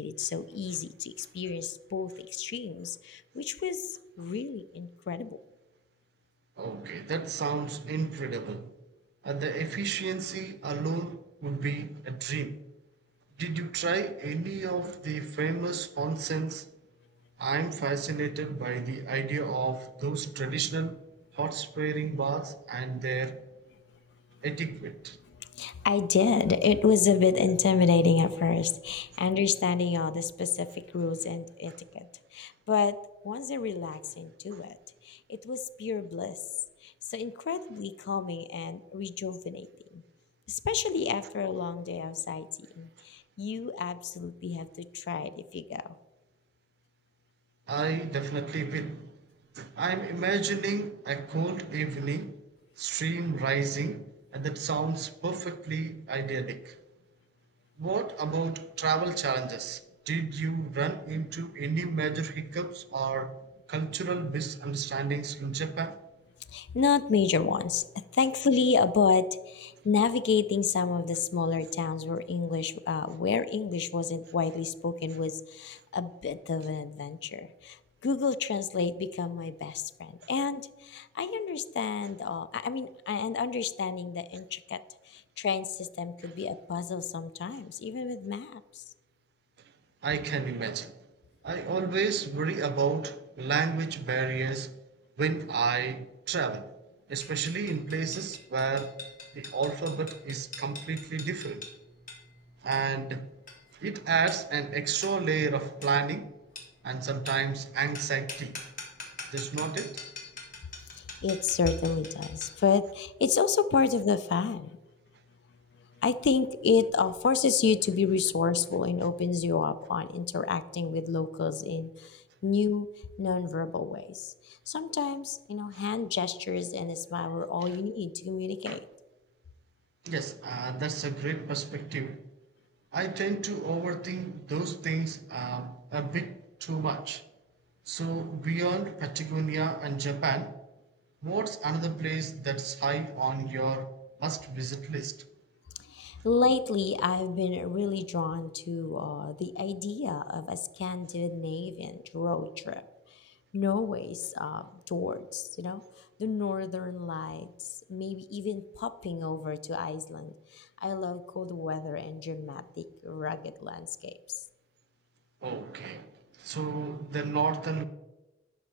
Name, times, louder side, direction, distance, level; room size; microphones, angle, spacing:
voice 1, 0.0-3.8 4.2-5.4 25.6-30.7 30.9-32.1 32.3-33.0 33.2-34.8 35.1-36.3 37.1-39.7 39.9-40.0 40.6-42.5 42.8-42.9 43.4-44.7 44.9-46.0 66.5-67.8 68.1-77.8 78.0-84.8 85.4-85.7 86.0-88.6 111.2-114.8 116.0-121.9 122.4-122.9 123.2-124.3 124.7-128.8 145.9-152.8 153.5-155.8 156.2-157.5 157.9-164.1, left 5 dB, 70° left, 0.4 m, -29 dB
voice 2, 6.6-8.7 9.2-12.6 13.4-16.6 17.4-21.0 21.3-23.4 24.4-25.2 34.5-34.6 47.7-49.1 49.5-52.4 52.8-56.8 57.8-59.8 60.1-63.3 63.7-66.0 86.2-86.3 90.0-91.0 91.4-94.7 95.2-96.7 97.1-98.9 99.3-101.6 102.6-103.3 103.7-106.3 106.8-108.6 109.3-110.0 125.7-125.8 128.7-128.8 130.0-132.2 132.9-137.2 137.9-140.5 141.2-143.9 144.2-145.1 165.4-166.1 166.4-167.8, right 5 dB, 65° right, 0.5 m, -31 dB
sound 1, 97.2-112.7, left 3 dB, 50° left, 1.6 m, -45 dB
11.0 x 4.8 x 3.3 m
head